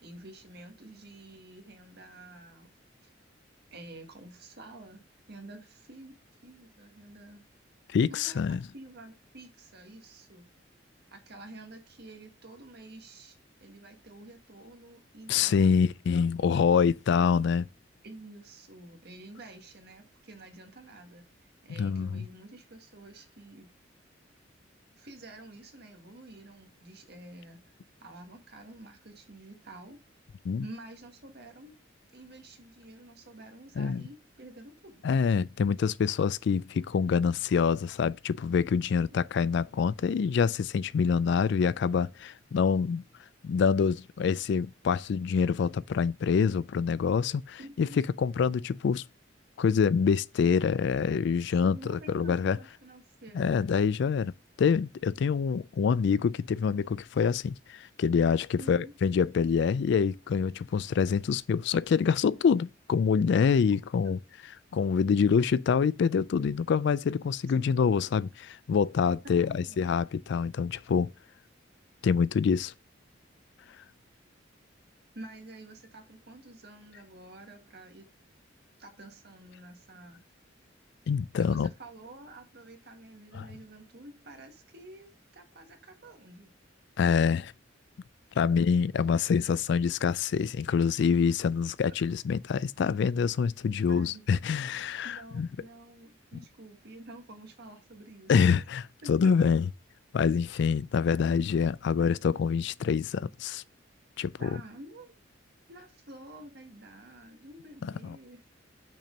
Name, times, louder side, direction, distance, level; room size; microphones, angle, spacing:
voice 1, 0.0-2.7 3.0-3.1 3.7-5.0 5.3-6.1 6.4-7.4 8.1-10.5 11.1-15.9 18.0-23.7 25.0-27.7 28.0-30.0 30.6-31.8 32.1-35.1 47.6-48.0 51.6-53.7 58.5-58.9 62.3-62.4 64.0-64.2 67.5-67.6 69.2-69.9 75.1-78.1 78.8-80.2 81.4-86.5 93.9-94.2 94.6-98.6 99.0-99.5 104.4-105.2 105.7-108.4, right 1 dB, 60° right, 1.6 m, -49 dB
voice 2, 7.9-8.6 15.3-17.7 21.8-22.2 30.5-30.6 33.8-34.0 35.0-43.0 43.4-49.0 49.6-52.6 53.3-54.3 54.6-64.2 64.7-71.1 72.0-72.7 81.1-81.7 83.3-83.5 87.0-87.5 88.4-95.5 98.3-98.8 99.1-99.7 100.1-103.6 104.2-104.5 107.8-108.2, left 6 dB, 65° left, 0.3 m, -26 dB
6.1 x 4.4 x 5.0 m
head